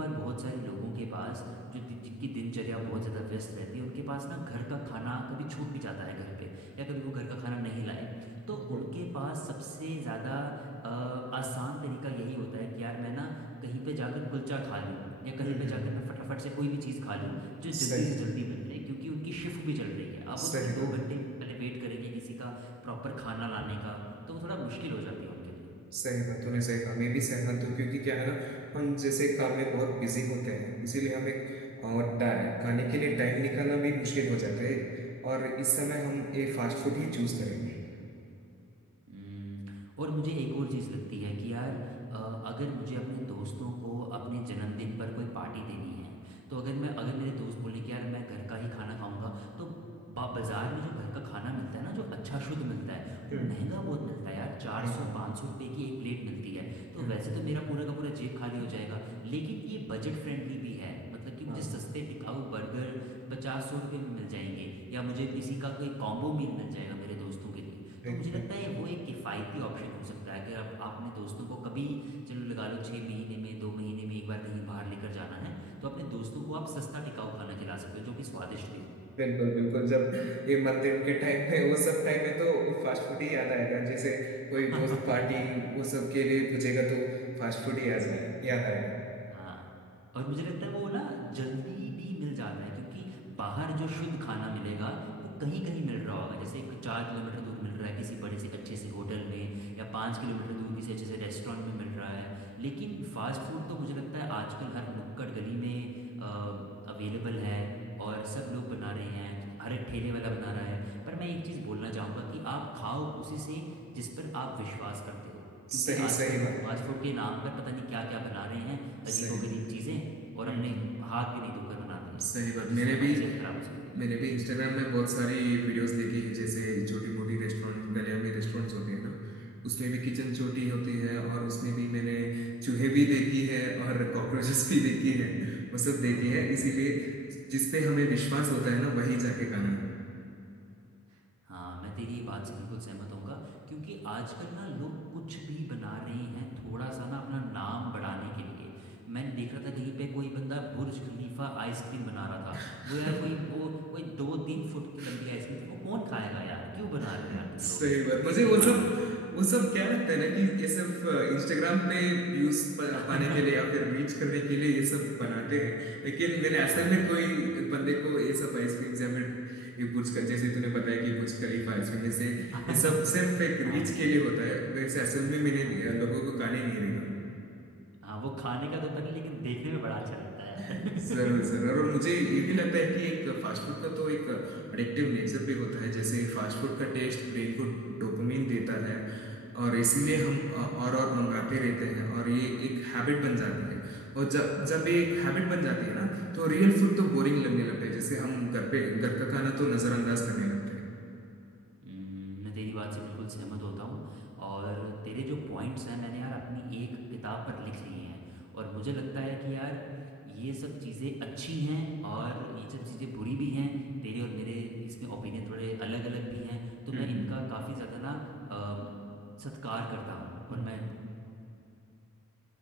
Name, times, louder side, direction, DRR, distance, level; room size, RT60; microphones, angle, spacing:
voice 1, 0.0-24.0 24.3-25.8 39.1-49.8 50.1-78.9 84.6-85.1 89.3-89.6 90.1-107.7 108.0-120.0 120.3-122.3 122.6-123.9 124.3-124.5 136.0-136.6 141.5-158.7 162.9-163.4 166.6-166.9 172.5-173.0 173.6-173.9 175.6-175.8 178.0-181.3 182.3-182.7 194.8-195.0 201.8-209.8 210.2-213.7 214.0-218.2 218.5-219.0 219.4-220.8, right 1 dB, 85° right, 1 dB, 1.3 m, -37 dB
voice 2, 15.4-15.8 17.7-18.1 20.4-20.9 25.9-34.9 35.2-37.8 53.3-53.5 54.8-55.2 57.0-57.2 61.5-61.7 68.0-68.4 79.2-89.0 115.7-116.5 119.1-119.4 120.4-120.9 122.1-123.2 123.9-139.9 152.5-153.2 154.5-154.6 155.0-155.2 157.3-177.2 180.5-180.8 181.1-200.8 216.9-217.3 220.5-220.9, right 2 dB, 45° right, 1 dB, 1.0 m, -30 dB
25.0 x 8.6 x 2.9 m, 2.6 s
head